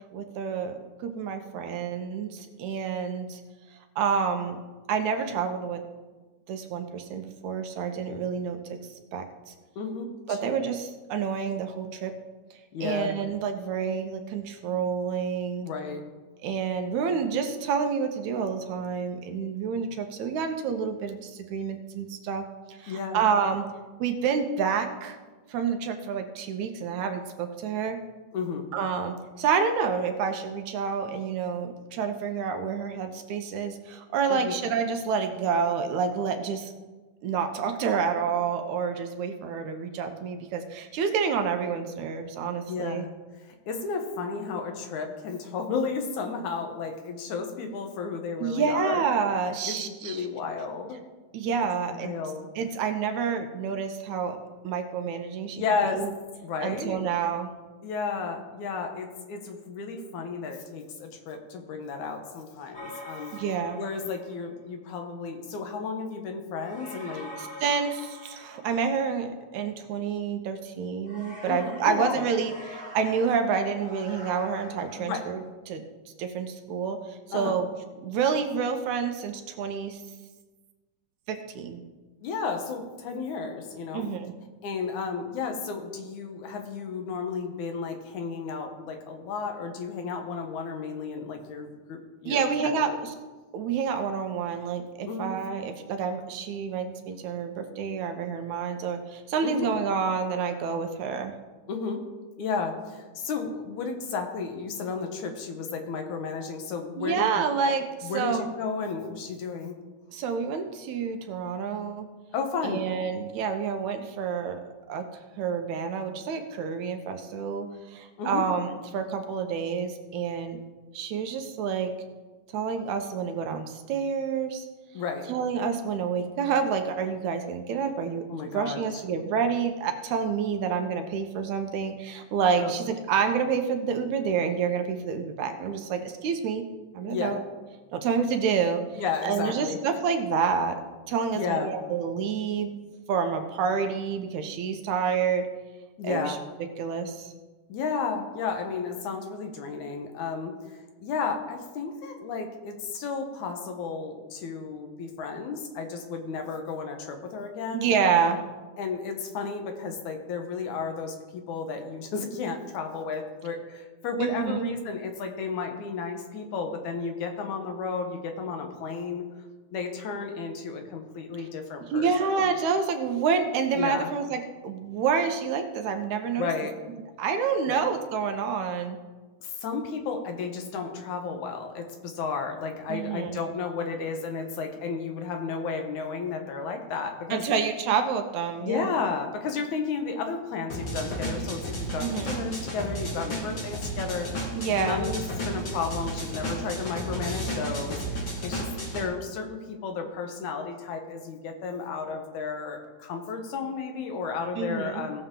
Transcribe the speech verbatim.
with a group of my friends, and, um, I never traveled with this one person before, so I didn't really know what to expect, but they were just annoying the whole trip Yeah. and, like, very, like, controlling and ruined just telling me what to do all the time and ruined the trip, so we got into a little bit of disagreements and stuff. Yeah. Um, we've been back from the trip for, like, two weeks, and I haven't spoke to her. Um, so I don't know if I should reach out and, you know, try to figure out where her headspace is, or, like, Mhm. should I just let it go, like, let just not talk to her at all, or just wait for her to reach out to me because she was getting on everyone's nerves, Yeah. honestly. Isn't it funny how a trip can totally somehow like, it shows people for who they really are? Yeah, It's really sh wild. It's yeah, it's wild. it's I never noticed how micromanaging she could Yes, be until right? now. Yeah, yeah, it's it's really funny that it takes a trip to bring that out sometimes, um, Yeah. whereas, like, you're you probably so how long have you been friends? And, like Since I met her in twenty thirteen, but I Oh, I wasn't wow. really I knew her, but I didn't really hang out with her until I Right. transferred to s different school, Uh-huh. so really real friends since twenty s fifteen. Yeah, so ten years, you know? Mhm. And, um, yeah, so do you have you normally been, like, hanging out, like, a lot, or do you hang out one-on-one or mainly in, like, your group your Yeah, we hang out s we hang out one-on-one, like, if Mhm. I if, like, I she invites me to her birthday or I invite her to mine, or something's Mhm. going on, then I go with her. Mhm. Yeah. So what exactly you said on the trip she was, like, micromanaging, so where did you Yeah, like, where did you so go and what was she doing? so we went to Toronto, Oh, fun. and, yeah, we had went for a Caribana, which is, like, a Caribbean festival, Mhm. um, for a couple of days, and she was just, like, telling us when to go downstairs, Right. telling us when to wake up, like, "Are you guys gonna get up? Are you Oh my rushing us to gosh. get ready?" Uh, telling me that I'm gonna pay for something, like, Ugh. she's like, "I'm gonna pay for the Uber there, and you're gonna pay for the Uber back," and I'm just like, "Excuse me, I'm an Yeah. adult, don't tell me what to do," Yeah, and there's just exactly. stuff like that, telling us when we Yeah. have to leave from a party because she's tired. It was Yeah. ridiculous. Yeah, yeah, I mean, it sounds really draining, um, yeah, I think that, like, it's still possible to be friends, I just would never go on a trip with her again, Yeah. and it's funny because, like, there really are those people that you just can't travel with for for whatever Mhm. reason, it's like they might be nice people, but then you get them on the road, you get them on a plane, they turn into a completely different person. Yeah, so I was like, "When" and then my other Yeah. friend was like, "Why is she like this? I've never noticed this." Right. I don't know Right. what's going on. Some people, uh, they just don't travel well, it's bizarre, like, I d I Mhm. don't know what it is, and it's like and you would have no way of knowing that they're like that because Until you travel with them, yeah. Yeah, because you're thinking of the other plans you've done together, so it's like you've gone to Mhm. dinners together, you've gone to birthdays together, none Yeah. of this has been a problem, she's never tried to micromanage those, it's just there are certain people, their personality type is you get them out of their comfort zone maybe or out of their, Mhm. um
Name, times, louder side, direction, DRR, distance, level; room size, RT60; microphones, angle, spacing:
voice 1, 0.1-3.4 4.0-4.6 4.9-5.8 6.5-8.8 9.1-9.5 10.3-12.1 12.8-15.7 16.4-23.7 24.0-25.2 25.5-28.0 28.7-36.7 37.2-43.1 48.4-50.3 51.3-52.2 52.6-54.4 54.6-55.6 55.9-56.1 56.6-57.5 63.3-63.8 67.4-75.4 75.7-75.8 76.2-77.7 78.0-80.0 81.3-81.8 83.9-84.3 92.3-93.1 93.5-101.3 107.0-108.5 110.1-112.1 112.6-114.6 114.9-115.1 115.4-120.6 120.9-121.9 122.5-124.7 125.3-136.6 136.9-137.4 137.9-140.8 141.1-142.8 143.1-145.5 146.0-146.4 146.8-147.3 157.7-158.4 164.2-164.7 171.9-176.5 177.2-179.0 182.9-183.4 187.3-188.9 192.0-192.4 194.5-195.1 204.6-205.0, right 6 dB, 75° right, 6 dB, 2.1 m, -28 dB
voice 2, 9.8-10.5 12.7-13.1 15.6-16.0 22.9-23.2 28.3-28.7 34.3-34.5 42.7-43.1 43.7-49.0 49.7-51.0 51.9-52.4 55.5-56.0 56.4-57.0 57.8-63.4 63.8-67.3 71.5-72.2 75.0-75.3 77.3-77.6 82.2-84.1 84.6-93.0 95.1-95.3 99.4-99.7 101.7-102.0 102.4-107.4 108.0-109.8 112.3-112.8 118.2-118.4 124.9-125.3 128.3-129.0 132.6-132.7 137.1-137.4 139.0-139.8 141.3-141.7 146.0-146.4 147.7-150.5 151.0-157.9 158.8-169.3 169.7-172.5 173.7-174.1 176.4-176.7 177.7-177.8 179.4-187.4 188.6-205.3, left 5 dB, 70° left, 5 dB, 2.4 m, -33 dB
sound 1, 62.7-64.5 66.6-69.1 71.0-75.4, equal, 5° left, 1.3 m, -44 dB
sound 2, 190.7-199.0, right 1 dB, 40° left, 2.6 m, -33 dB
17.5 x 6.9 x 3.7 m, 1.3 s
omnidirectional pair, 3.6 m